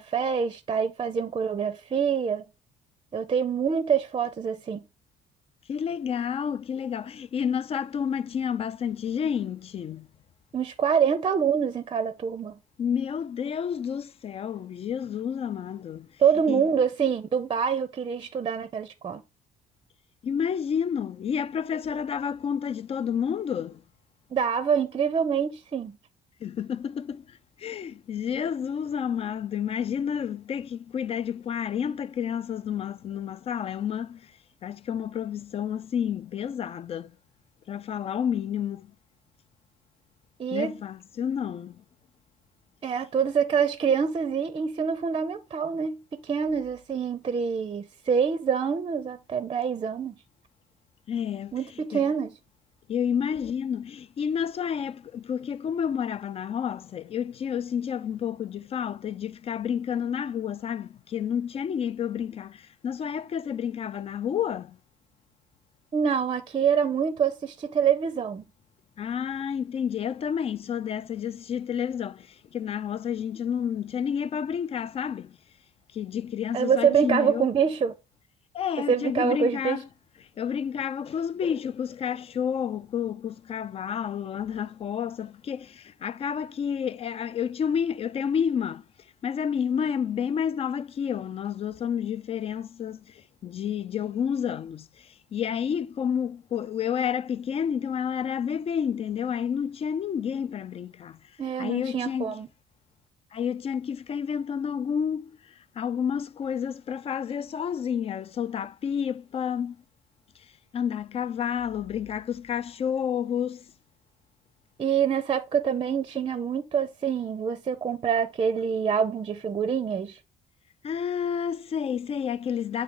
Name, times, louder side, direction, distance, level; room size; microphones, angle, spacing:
voice 1, 0.0-2.4 3.1-4.8 10.5-12.6 16.2-19.2 24.3-26.0 40.4-40.8 42.8-50.1 51.5-52.3 65.9-68.4 76.5-77.9 78.9-79.8 101.4-102.5 114.8-120.2, right 7 dB, 30° right, 0.5 m, -26 dB
voice 2, 5.7-10.1 12.8-16.1 16.5-16.7 20.2-23.8 26.4-34.3 34.6-37.1 37.7-38.9 40.5-41.8 51.1-52.1 52.9-64.8 69.0-75.4 75.9-77.5 78.5-79.9 80.4-88.8 89.2-101.2 101.6-102.3 103.3-109.8 110.7-113.7 120.8-122.8, left 8 dB, 35° left, 0.3 m, -30 dB
8.2 x 3.2 x 3.6 m
cardioid pair, 110°, 17 cm